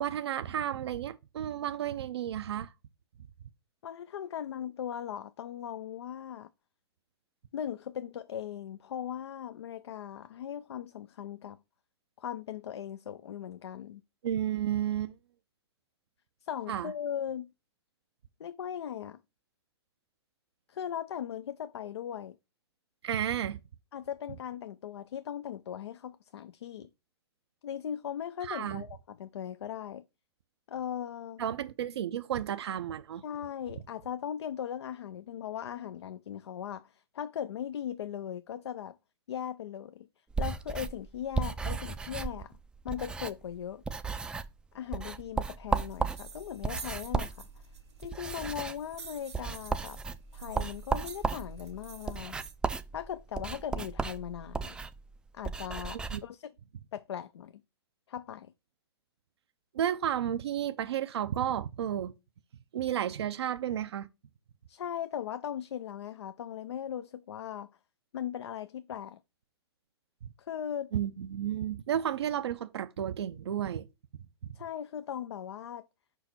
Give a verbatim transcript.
วัฒนธรรม อะไรเงี้ย อืม วางตัวยังไงดีอะคะ? วัฒนธรรมการวางตัวเหรอ ต้องมองว่า หนึ่ง คือเป็นตัวเอง เพราะว่าอเมริกาให้ความสำคัญกับความเป็นตัวเองสูงอยู่เหมือนกัน อืม สอง ค่คืะ อ เรียกว่ายังไงอะ คือแล้วแต่เมืองที่จะไปด้วย อา อาจจะเป็นการแต่งตัวที่ต้องแต่งตัวให้เข้ากับสถานที่ จริง ๆ เขาไม่ค่อยคส่นใจะ หรอกค่ะ แต่งตัวยังไงก็ได้ เอ่อ แต่ว่าเป็น เป็นสิ่งที่ควรจะทำอะเนาะ ใช่ อาจจะต้องเตรียมตัวเรื่องอาหารนิดหนึ่ง เพราะว่าอาหารการกินเขาอะ ถ้าเกิดไม่ดีไปเลยก็จะแบบแย่ไปเลย แล้วคือไอ้สิ่งที่แย่ ไอ้สิ่งที่แย่อะมันจะถูกกว่าเยอะ อาหารดี ๆ มันจะแพงหน่อยค่ะ ก็เหมือนประเทศไทยนั่นแหละค่ะ จริง ๆ เรามองว่าอเมริกากับไทยมันก็ไม่ได้ต่างกันมากนะคะ ถ้าเกิด แต่ว่าถ้าเกิดอยู่ไทยมานานอะ อาจจะอือฮึ รู้สึกแปลก ๆ หน่อย ถ้าไป ด้วยความที่ประเทศเขาก็ เอ่อ มีหลายเชื้อชาติด้วยไหมคะ? ใช่ แต่ว่าตองชินแล้วไงคะ ตองเลยไม่ได้รู้สึกว่า มันเป็นอะไรที่แปลก คือ อืม ด้วยความที่เราเป็นคนปรับตัวเก่งด้วย ใช่ คือตองแบบว่า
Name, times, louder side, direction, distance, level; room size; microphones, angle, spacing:
voice 1, 0.0-2.7 14.2-15.1 16.7-16.9 23.0-23.6 28.4-28.8 31.4-33.2 56.1-56.2 59.7-62.1 62.7-64.1 70.9-73.9, right 10 dB, 75° right, 0.5 m, -32 dB
voice 2, 3.8-6.5 7.5-11.6 12.2-14.0 16.4-17.5 18.4-19.2 20.7-22.4 23.9-26.9 27.6-30.0 30.7-31.4 33.2-39.0 39.3-40.1 40.4-42.6 42.8-43.8 44.7-47.5 48.0-50.0 50.3-52.3 52.9-54.8 55.3-56.5 56.9-57.6 58.1-58.5 64.7-67.7 68.1-69.2 70.4-70.9 74.5-75.9, left 9 dB, 75° left, 0.4 m, -38 dB
sound 1, 40.3-43.6 43.8-44.6 44.9-56.2, right 4 dB, 5° right, 0.3 m, -35 dB
sound 2, 45.7-52.5, right 5 dB, 90° right, 2.0 m, -49 dB
5.1 x 4.5 x 4.2 m
hypercardioid pair, 125°, 14 cm